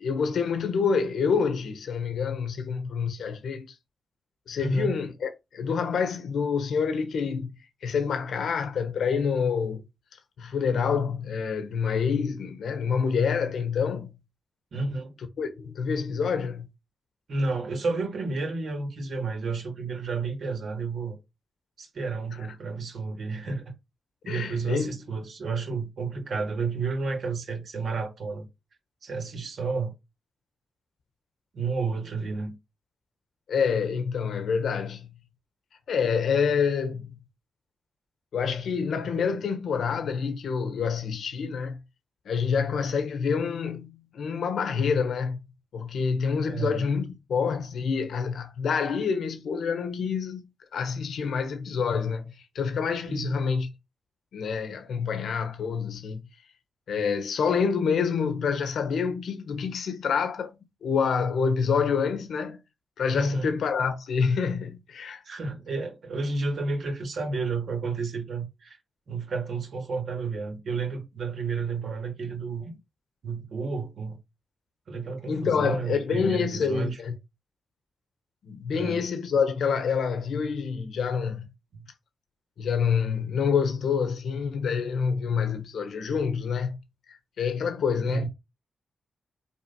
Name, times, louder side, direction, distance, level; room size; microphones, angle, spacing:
voice 1, 0.0-3.7 4.5-7.5 7.8-9.8 10.4-14.1 15.4-16.7 24.3-24.9 33.5-35.1 35.9-37.1 38.3-41.8 42.2-45.4 45.7-50.4 50.7-53.7 54.3-56.3 56.9-60.5 60.8-62.6 63.0-65.2 75.3-77.1 78.4-81.5 82.6-86.8 87.1-88.3, left 6 dB, 80° left, 1.2 m, -27 dB
voice 2, 4.6-4.9 14.7-15.1 17.3-21.2 21.8-23.7 24.2-28.5 29.0-29.9 31.5-32.5 46.5-46.9 53.1-53.4 63.1-63.5 65.2-68.8 69.1-72.8 73.2-74.2 74.9-77.0 78.7-79.0 81.7-81.9 88.0-88.3, right 4 dB, 65° right, 2.2 m, -31 dB
5.8 x 4.2 x 5.5 m
wide cardioid pair, 155°, 0 cm